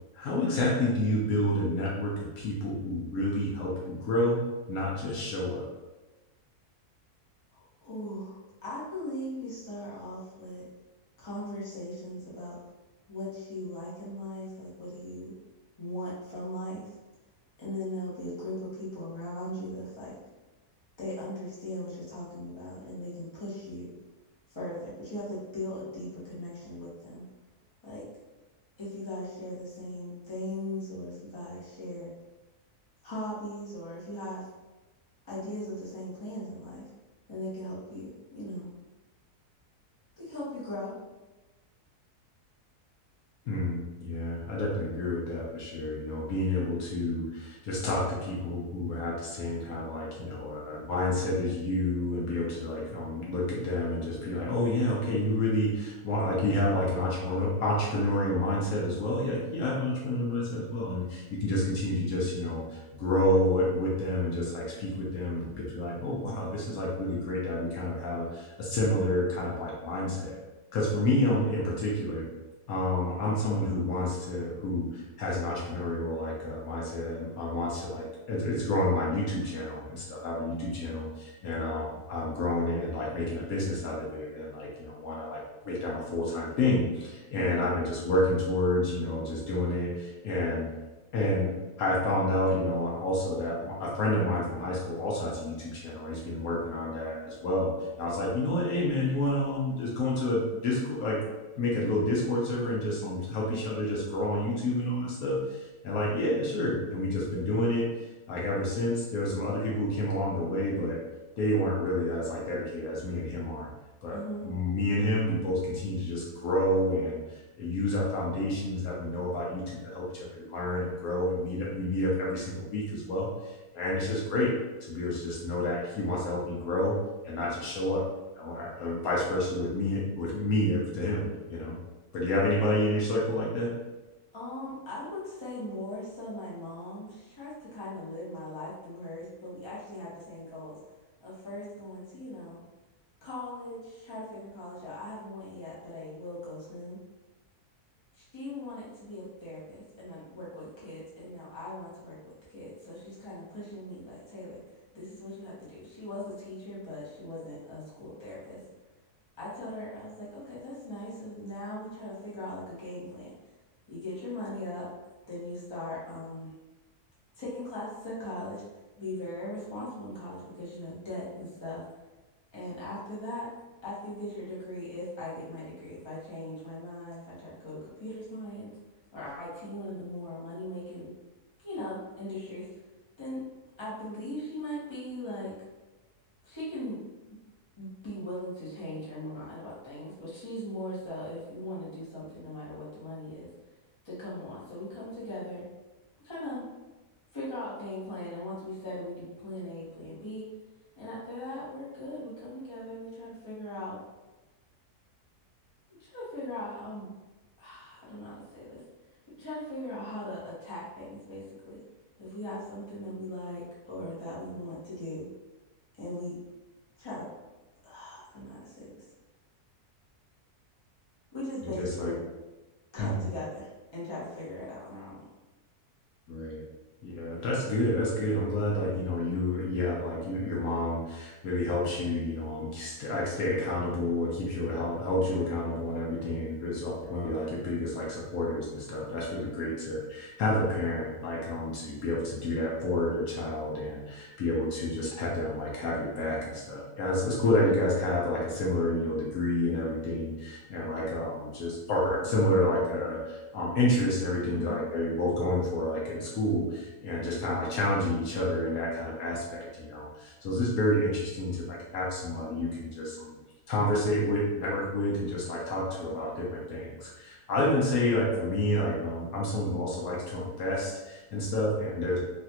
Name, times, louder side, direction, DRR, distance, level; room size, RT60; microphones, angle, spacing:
voice 1, 0.1-5.7 43.5-70.4 70.7-72.3 72.7-90.7 91.1-91.5 91.8-97.7 98.0-101.2 101.6-107.9 108.3-111.0 111.4-113.7 114.0-114.2 114.4-124.5 124.8-127.0 127.2-128.1 128.4-131.8 132.1-133.7 221.6-222.1 223.0-223.3 226.3-226.6 227.0-263.4 263.7-272.2, left 1 dB, 70° left, -4 dB, 1.1 m, -29 dB
voice 2, 7.5-10.6 11.2-12.6 13.1-15.3 15.8-16.8 17.6-20.2 21.0-23.9 24.5-27.3 27.8-28.0 28.8-32.1 33.0-34.5 35.2-36.9 37.3-38.7 40.2-40.9 87.3-87.7 114.1-114.5 134.3-140.8 141.2-142.6 143.2-147.0 148.1-154.6 154.9-158.6 159.4-163.3 163.9-164.9 165.2-166.5 167.4-168.6 169.0-171.8 172.5-173.5 173.8-178.7 179.1-181.1 181.6-182.7 183.2-183.4 183.8-185.5 186.4-187.0 187.8-193.5 194.0-195.7 196.2-196.6 197.3-200.5 201.0-204.0 205.9-207.1 207.6-208.8 209.4-211.8 212.2-215.3 216.0-216.4 217.0-217.2 217.8-218.9 221.3-222.2 222.9-225.3 254.4-254.8, left 1 dB, 20° left, -8 dB, 0.8 m, -39 dB
3.2 x 2.4 x 2.8 m, 1.1 s
omnidirectional pair, 1.6 m